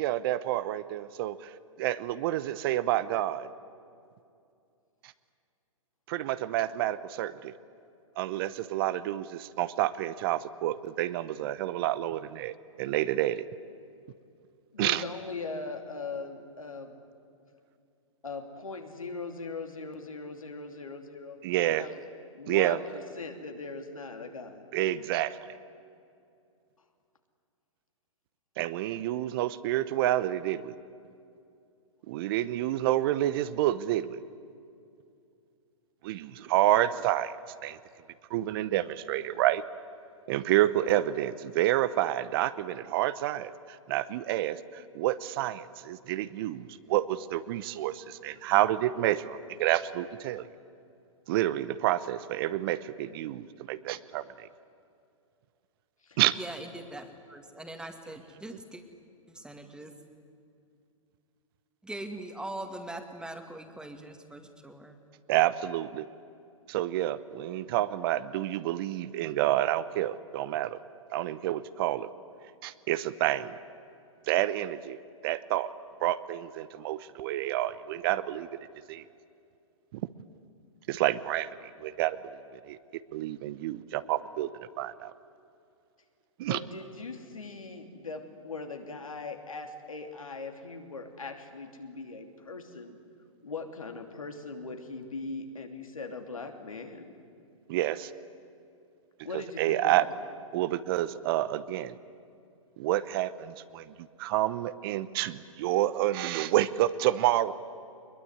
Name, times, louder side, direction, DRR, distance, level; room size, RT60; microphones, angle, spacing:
voice 1, 0.0-1.5 1.8-3.5 6.1-7.5 8.2-13.4 14.8-15.0 21.4-21.9 22.5-22.8 24.7-25.4 28.6-30.7 32.1-34.2 36.0-37.3 37.6-37.8 38.3-39.6 40.3-43.5 43.9-50.5 51.3-54.5 56.2-56.3 65.3-66.1 66.7-70.8 71.1-72.1 72.6-73.6 74.3-75.0 75.2-75.7 76.0-78.5 78.9-79.0 79.9-80.0 80.9-81.5 81.8-82.2 82.5-82.8 83.1-84.5 84.8-85.1 86.4-86.6 97.7-98.1 99.3-100.0 100.5-102.0 102.8-103.9 104.2-107.5, right 14 dB, 45° right, 15 dB, 0.9 m, -29 dB
voice 2, 14.7-16.9 18.2-21.4 21.7-22.0 22.3-24.7 56.0-56.2 86.4-93.0 93.4-97.1 99.2-100.1, left 3 dB, 85° left, 4 dB, 3.0 m, -40 dB
voice 3, 56.4-58.8 59.3-59.9 61.8-64.9, right 1 dB, 5° right, 6 dB, 2.0 m, -41 dB
23.0 x 21.5 x 9.7 m, 2.5 s
figure-of-eight pair, 115°, 17 cm